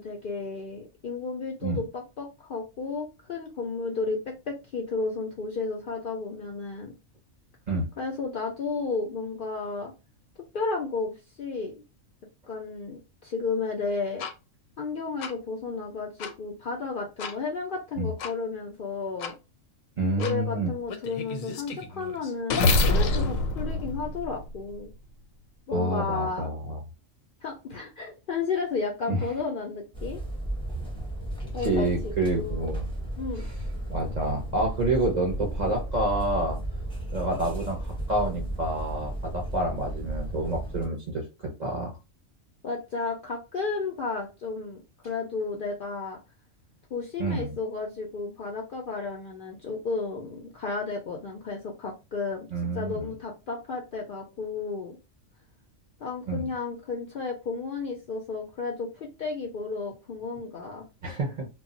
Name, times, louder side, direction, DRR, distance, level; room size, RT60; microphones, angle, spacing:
voice 1, 0.0-6.9 8.0-9.9 10.5-11.1 11.4-11.8 12.5-14.2 14.8-19.3 20.2-24.9 25.7-26.5 27.4-30.2 31.5-32.7 33.2-33.4 42.6-46.2 46.9-52.5 52.7-55.0 56.0-60.8, left 4 dB, 60° left, 1 dB, 0.5 m, -33 dB
sound 1, 14.2-14.3 15.2-15.3 16.2-16.3 17.2-17.3 18.2-18.3 19.2-19.3 20.2-20.3 20.9-24.8, left 2 dB, 90° left, 1.0 m, -27 dB
voice 2, 20.0-20.7 25.7-26.8 29.1-29.3 31.6-32.9 33.4-33.6 33.9-36.6 37.1-42.0 47.2-47.6 52.5-53.1 56.3-56.5 61.0-61.5, right 2 dB, 50° right, 0 dB, 0.5 m, -28 dB
sound 2, 29.9-40.9, right 1 dB, 5° left, 0.4 m, -34 dB
2.3 x 2.0 x 3.7 m, 0.28 s
omnidirectional pair, 1.3 m